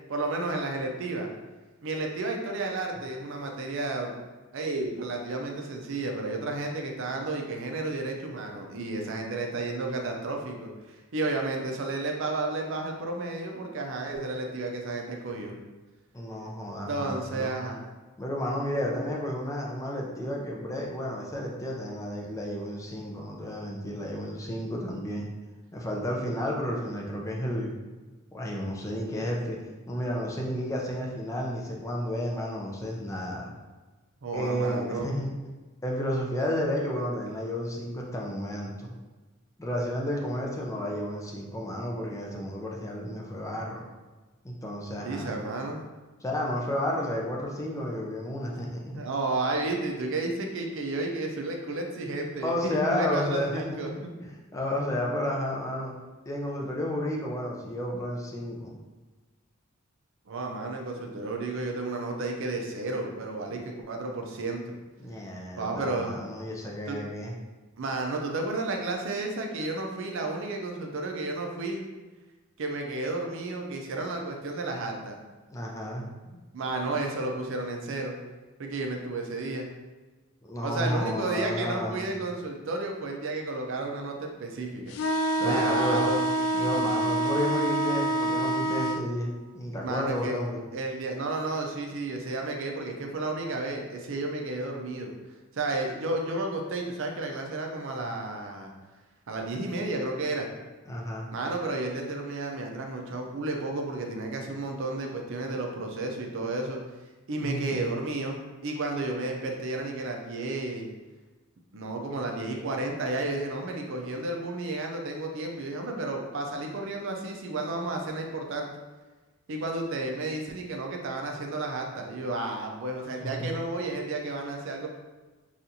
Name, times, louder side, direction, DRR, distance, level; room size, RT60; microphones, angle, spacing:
voice 1, 0.1-1.3 1.8-4.1 4.5-15.5 16.9-17.8 34.2-35.1 45.0-45.8 48.9-53.9 60.3-64.6 65.6-66.1 66.9-67.0 67.8-71.8 72.6-75.2 76.5-78.1 78.6-79.7 80.6-84.9 85.4-86.2 89.8-90.4 90.7-95.1 95.5-98.7 99.3-100.5 101.3-106.8 107.3-108.4 108.6-110.9 111.7-118.7 119.5-124.9, right 2 dB, 65° right, 2 dB, 0.5 m, -32 dB
voice 2, 16.1-17.5 18.2-25.3 25.7-27.9 28.3-29.6 29.9-33.5 34.3-35.3 35.8-38.9 39.6-43.8 44.4-45.3 46.2-49.0 49.7-49.8 52.4-54.0 54.5-55.9 56.3-58.7 63.5-63.6 65.0-67.3 75.5-76.4 80.4-82.1 85.4-86.0 86.5-90.6 100.9-101.3 107.4-107.9 123.2-123.5, left 1 dB, 15° left, -2 dB, 0.5 m, -32 dB
sound 1, 84.9-89.0, right 1 dB, 75° left, 0.3 m, -26 dB
4.1 x 2.4 x 2.7 m, 1.2 s
head